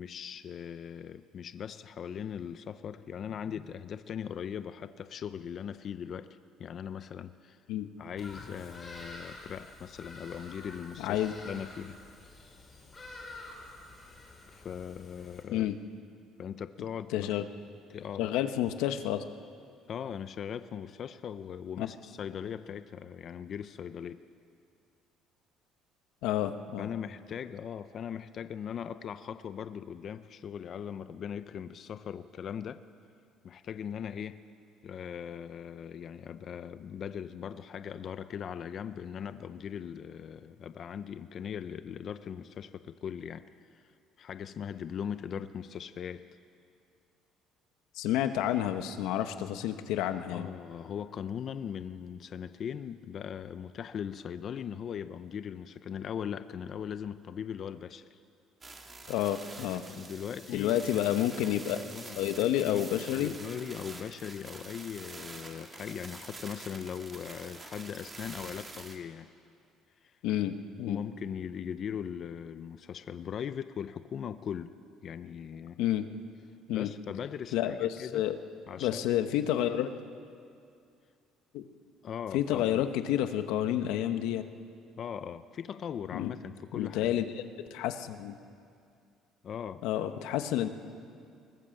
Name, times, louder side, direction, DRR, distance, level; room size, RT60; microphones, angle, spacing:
voice 1, 0.0-7.6 8.0-12.0 14.5-15.7 16.4-17.3 17.9-18.3 19.9-24.2 26.8-32.8 33.4-34.4 34.8-43.9 44.2-46.3 50.3-58.2 59.6-60.8 61.9-69.3 70.0-70.1 70.8-74.7 75.0-75.8 76.7-78.2 78.7-79.2 82.0-82.8 85.0-87.2 89.4-89.8, left 8 dB, 35° left, 12 dB, 0.5 m, -39 dB
Bird vocalization bird call bird song, 8.2-15.4, left 2 dB, 15° left, 4.0 m, -48 dB
voice 2, 11.0-11.3 15.5-15.7 17.1-17.4 18.2-19.2 21.8-21.9 26.2-26.9 48.0-50.5 59.1-59.8 60.5-61.8 62.2-63.3 70.2-70.5 70.8-71.0 75.8-76.1 76.7-76.9 77.5-78.4 78.8-79.9 81.5-81.6 82.3-84.4 86.1-86.3 86.7-87.2 87.7-88.3 89.8-90.7, left 12 dB, 80° left, 9 dB, 1.1 m, -29 dB
sound 1, 58.6-69.0, right 3 dB, 15° right, 1.7 m, -47 dB
21.5 x 19.0 x 7.8 m, 2.4 s
cardioid pair, 180°, 0 cm